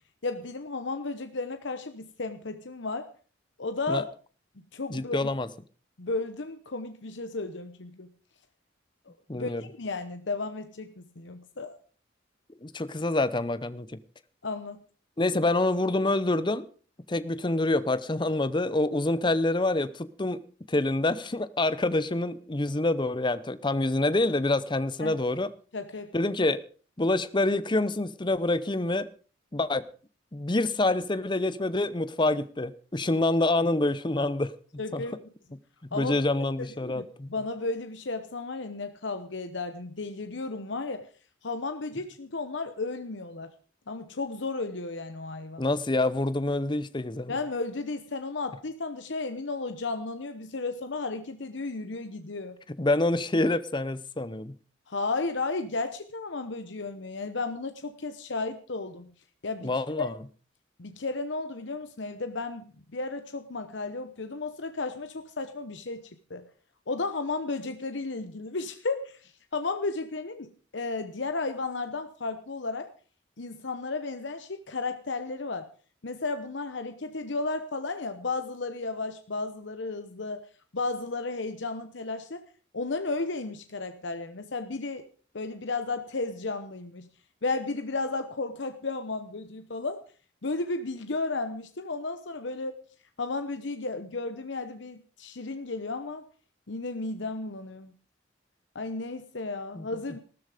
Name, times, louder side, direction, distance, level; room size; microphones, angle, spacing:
voice 1, 0.2-3.1 3.6-4.1 4.7-5.3 6.0-8.1 9.1-11.8 14.4-14.8 25.0-25.2 25.7-26.3 34.8-35.1 35.9-36.2 36.8-41.1 41.4-43.5 43.9-45.6 47.3-52.6 54.9-59.1 59.4-59.7 60.0-60.1 60.8-62.7 62.9-66.0 66.3-66.4 66.9-72.9 73.4-75.7 76.0-80.4 80.7-82.4 82.7-85.0 85.3-87.1 87.4-90.0 90.4-92.8 93.2-96.3 96.7-97.9 98.7-100.2, left 3 dB, 65° left, 0.9 m, -33 dB
voice 2, 4.9-5.5 9.3-9.6 12.6-14.0 15.2-16.7 17.1-20.4 20.7-25.5 26.1-26.6 27.0-29.1 29.5-29.8 30.3-34.5 34.9-35.0 35.9-37.3 45.6-47.3 52.8-54.5 59.6-60.1 99.7-99.8, left 2 dB, 25° left, 0.7 m, -26 dB
14.5 x 13.5 x 5.0 m
head